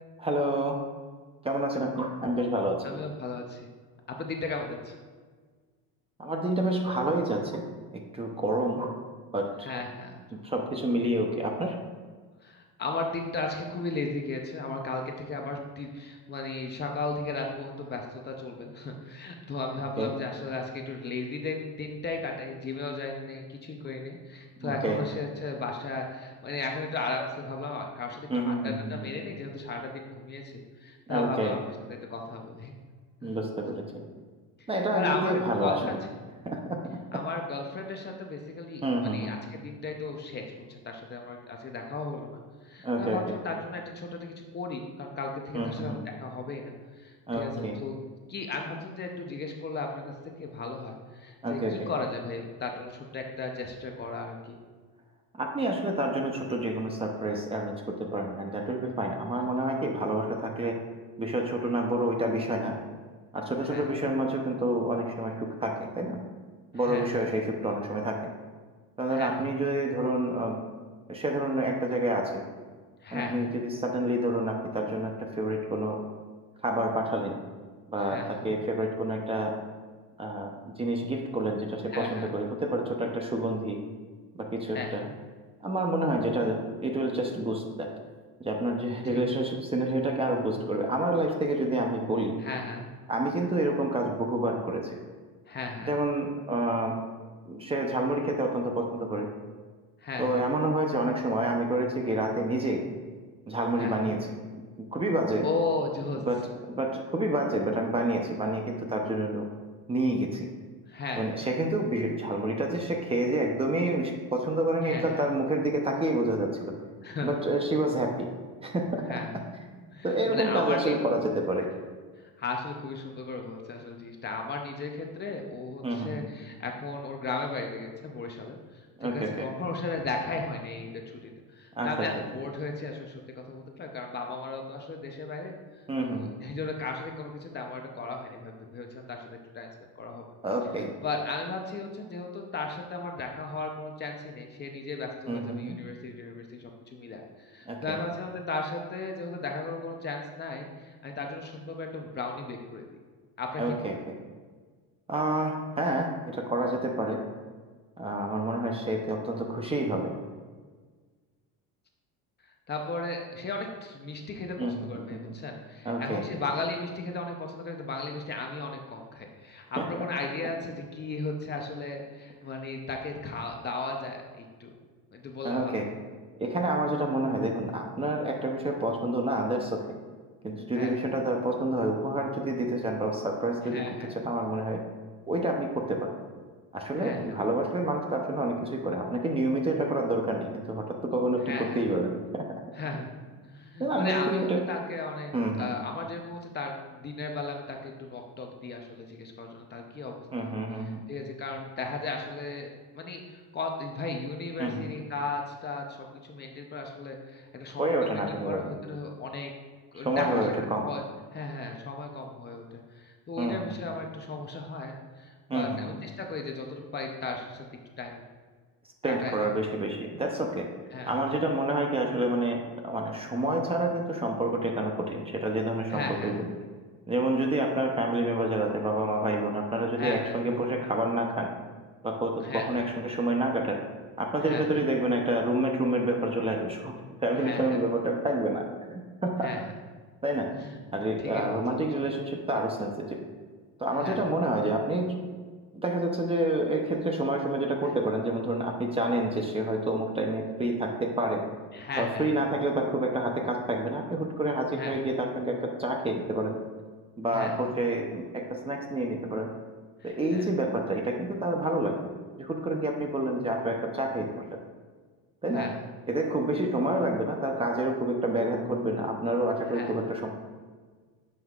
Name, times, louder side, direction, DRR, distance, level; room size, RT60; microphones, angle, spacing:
voice 1, 0.2-0.8 1.4-2.8 6.2-7.6 8.1-8.9 9.3-9.7 10.3-11.7 20.0-20.1 24.6-25.0 28.3-29.1 31.1-31.5 33.2-33.8 34.7-35.8 36.4-36.8 38.8-39.3 42.8-43.2 45.5-46.0 47.3-47.7 51.4-51.7 55.4-60.8 61.2-62.7 63.3-66.2 66.7-68.2 69.0-70.6 71.1-72.5 73.1-76.0 76.6-77.4 77.9-79.5 80.2-83.8 84.3-85.0 85.6-87.9 88.4-92.3 93.1-95.0 95.9-96.9 97.4-99.3 100.2-102.8 103.5-104.3 104.9-105.5 106.2-109.5 109.9-110.5 111.1-116.7 117.2-118.3 118.6-119.0 119.7-121.7 125.8-126.3 129.0-129.5 131.8-132.1 135.9-136.3 140.4-140.9 145.3-145.8 147.7-148.0 153.6-154.0 155.1-157.2 158.0-160.1 164.6-165.4 165.8-166.2 169.8-169.9 175.4-175.8 176.4-179.8 180.4-183.8 184.2-184.8 185.3-186.2 186.7-192.4 193.8-194.6 195.3-195.7 200.3-201.0 204.6-204.9 207.8-208.7 209.9-210.8 213.4-213.7 215.5-215.9 219.0-220.7 221.1-226.5 227.1-231.5 232.0-233.8 234.2-236.9 237.2-238.7 238.9-239.5 240.2-240.5 240.9-243.2 243.8-245.2 245.7-251.4 252.0-256.6 257.2-259.5 260.0-262.1 262.4-264.6 265.4-265.7 266.1-270.3, right 1 dB, 15° right, 2 dB, 0.7 m, -28 dB
voice 2, 2.8-3.7 4.1-4.9 9.6-10.3 12.4-31.6 32.1-32.7 33.2-33.4 34.9-36.3 37.1-47.9 48.3-50.1 50.4-54.6 63.6-64.1 66.7-67.3 69.1-69.5 73.0-73.6 78.0-78.5 81.9-82.3 84.7-85.1 89.0-89.2 92.4-92.9 95.5-96.0 100.0-100.4 103.8-104.1 105.4-106.2 110.9-111.4 114.8-115.3 117.0-117.3 119.1-119.3 119.9-121.0 122.2-133.2 133.5-140.2 141.0-152.8 153.4-153.9 162.7-174.7 175.1-175.8 180.7-181.0 183.7-184.2 187.0-187.3 191.5-191.8 192.8-193.2 193.4-195.3 195.6-200.5 201.1-202.7 202.9-206.0 206.2-209.5 209.9-210.5 210.8-211.0 211.3-217.7 218.0-218.2 219.1-219.5 220.9-221.3 225.9-226.4 230.0-230.7 232.4-232.9 234.4-234.8 237.4-237.8 239.4-239.6 240.5-240.8 241.2-241.9 244.0-244.2 251.7-252.4 254.8-255.0 257.3-257.7 260.0-260.5 265.5-265.9 269.7-269.9, left 3 dB, 25° left, 3 dB, 0.6 m, -36 dB
9.3 x 5.5 x 2.4 m, 1.4 s
cardioid pair, 125°, 38 cm